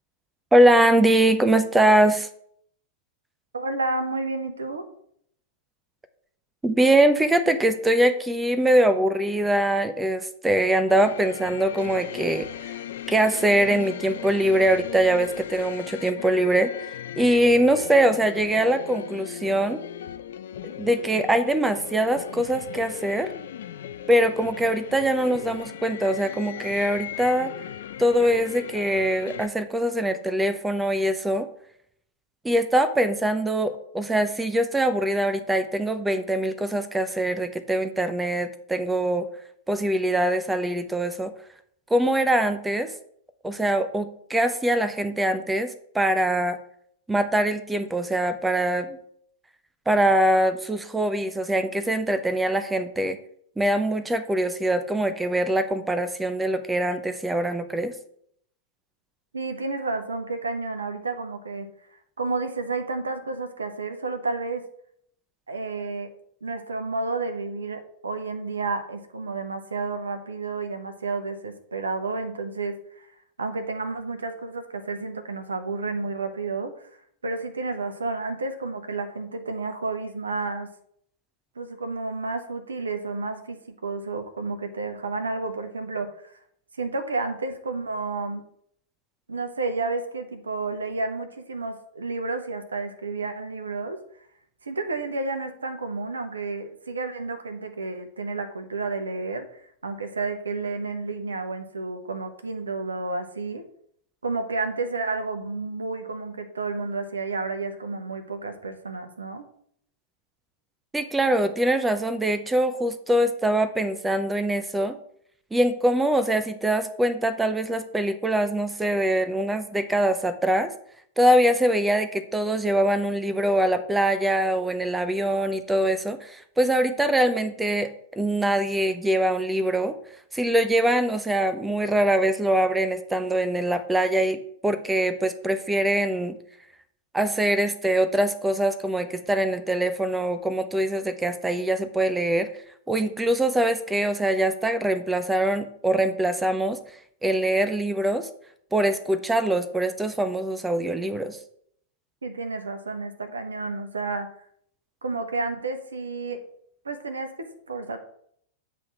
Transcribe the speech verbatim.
Hola Andy, ¿cómo estás? Hola, muy bien, ¿y tú? Bien, fíjate que estoy aquí medio aburrida, este, andaba pensando como de que qué hacer en mi tiempo libre, ahorita ya ves que tengo mucho tiempo libre y no sé, o sea, llegué a la conclusión de que hay demasiadas cosas que hacer, pero como que ahorita ya no nos damos cuenta, o sea, como que ahorita todo es de que hacer cosas en el teléfono y eso. Y estaba pensando, o sea, si yo estoy aburrida ahorita y tengo veinte mil cosas que hacer, de que tengo internet, tengo posibilidad de salir y todo eso, ¿cómo era antes? O sea, o qué hacía la gente antes para matar el tiempo, o sea, para, para sus hobbies, o sea, en qué se entretenía la gente. Me da mucha curiosidad como de que ver la comparación de lo que era antes y ahora, ¿no crees? Sí, tienes razón, qué cañón. Ahorita como que, como dices, hay tantas cosas que hacer, solo tal vez eh, nuestro modo de vivir hoy en día es como demasiado rápido y demasiado desesperado, entonces, aunque tengamos muchas cosas que hacer, siento que nos aburren muy rápido, pero sí tienes razón, antes como que la gente tenía hobbies más, pues como más útiles o más físicos o como que te dejaban algo, por ejemplo, siento que antes como no sé, ya ves que tipo leían muchísimos libros y hasta escribían libros. Siento que hoy en día ya no es tan común, aunque sigue habiendo gente que tiene la cultura de leer, aunque sea de que leen en línea o en su como Kindle o así. Como que antes era algo muy común que todo el mundo hacía y ahora ya es como muy pocas personas, ¿no? Sí, claro, tienes razón. De hecho, justo estaba pensando en eso y en cómo, o sea, si te das cuenta, tal vez las películas, no sé, de unas décadas atrás, todavía se veía de que todos llevaban un libro a la playa o en el avión y todo eso. Pues ahorita realmente nadie lleva un libro. Si lo llevan, o sea, muy rara vez lo abren estando en la playa y porque pues prefieren hacer este otras cosas como de que estar en el teléfono o como tú dices de que hasta ahí ya se puede leer o incluso sabes qué, o sea, ya hasta reemplazaron o reemplazamos el leer libros por escucharlos, por estos famosos audiolibros. Sí, tienes razón, está cañón. O sea, como que antes sí, pues tenías que esforzar.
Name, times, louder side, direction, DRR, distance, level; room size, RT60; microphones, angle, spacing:
voice 1, 0.5-2.3 6.6-12.8 13.1-16.7 17.2-19.8 20.8-23.3 24.1-27.5 28.0-31.5 32.4-39.3 39.7-41.3 41.9-42.9 43.4-46.6 47.1-49.0 49.9-53.2 53.6-57.9 110.9-115.0 115.5-120.7 121.2-130.0 130.3-136.4 137.1-142.5 142.9-146.8 147.2-148.3 148.7-151.4, right 1 dB, 10° right, 11 dB, 0.7 m, -23 dB
voice 2, 3.5-4.8 59.3-64.6 65.5-66.1 66.4-73.1 73.4-76.9 77.2-80.7 81.5-86.4 86.8-88.4 89.3-94.0 94.6-103.6 104.2-109.5 152.2-154.3 155.0-156.4 156.8-158.0, right 3 dB, 75° right, 8 dB, 1.1 m, -31 dB
sound 1, 10.9-29.5, left 10 dB, 60° left, 0.5 m, -37 dB
8.3 x 3.6 x 6.0 m, 0.66 s
figure-of-eight pair, 95°, 0 cm